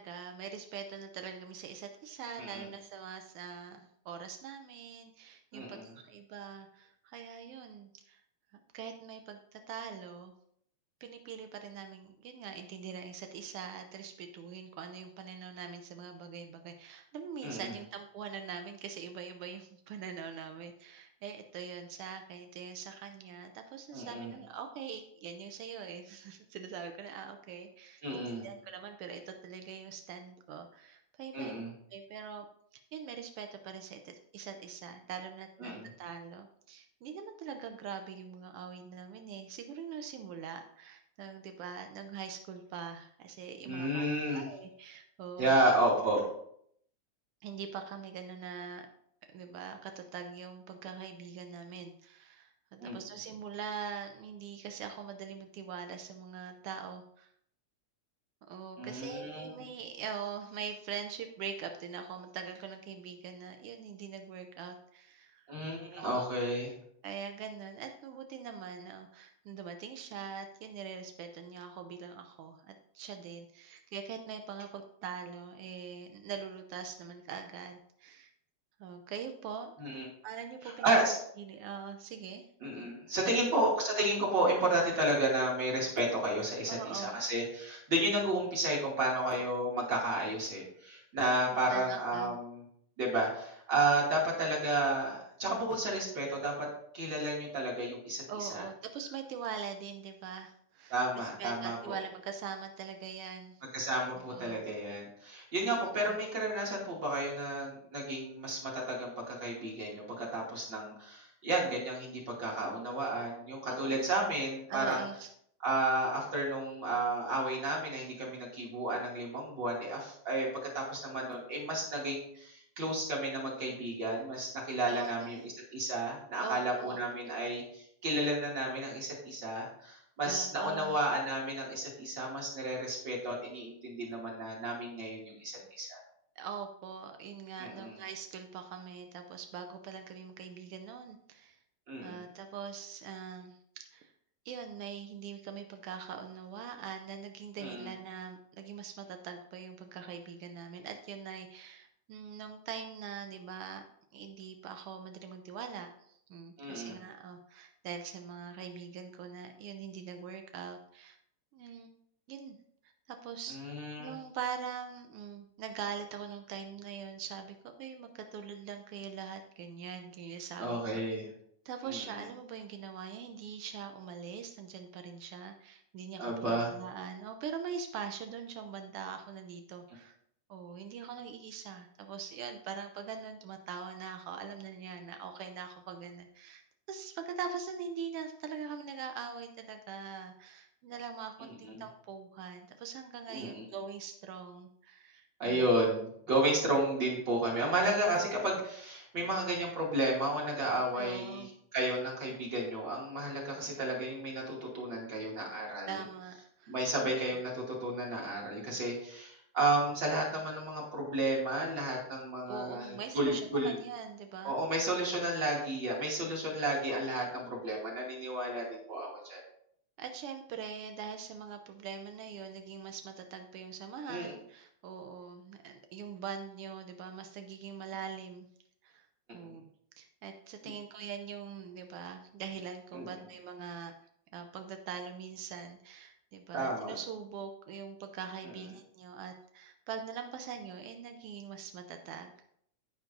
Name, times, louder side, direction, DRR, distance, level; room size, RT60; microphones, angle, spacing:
voice 1, 0.0-8.2 8.5-10.3 11.0-31.5 31.9-32.5 32.9-44.1 44.3-45.5 47.4-48.9 49.3-57.3 58.5-65.4 65.9-66.3 67.0-78.3 78.8-79.7 80.2-81.0 81.4-82.5 83.2-83.5 86.7-87.1 91.7-92.4 98.3-103.6 104.2-104.6 105.8-106.2 113.6-114.0 114.7-115.3 124.9-125.5 126.4-127.0 130.2-131.0 136.4-141.6 142.0-144.1 144.4-153.8 154.1-161.2 161.5-161.9 162.3-162.6 163.1-163.6 164.0-171.0 171.6-180.1 180.5-186.6 186.9-195.6 200.9-201.5 205.9-206.7 207.0-207.4 212.5-214.6 220.0-228.5 228.8-229.1 229.3-229.7 230.0-233.9 234.3-242.3, right 7 dB, 80° right, 6 dB, 1.3 m, -43 dB
voice 2, 5.5-5.8 17.4-17.7 23.9-24.3 28.0-28.5 31.3-31.7 35.6-35.9 43.6-44.5 45.4-46.2 52.8-53.0 58.8-59.5 65.5-66.7 79.8-80.1 80.8-81.2 82.6-92.6 93.0-96.7 96.9-98.6 100.9-102.0 103.7-115.0 115.6-136.0 137.6-138.0 141.9-142.2 147.6-147.9 156.6-157.0 163.5-164.1 170.6-171.3 171.8-172.0 176.2-176.7 191.6-191.7 193.3-193.7 195.4-201.4 201.7-206.0 206.7-213.8 214.4-219.4 224.1-224.3 229.4-229.5 232.9-233.2 236.5-237.0, right 1 dB, 40° right, -3 dB, 2.9 m, -32 dB
10.5 x 9.3 x 2.7 m, 0.68 s
omnidirectional pair, 3.4 m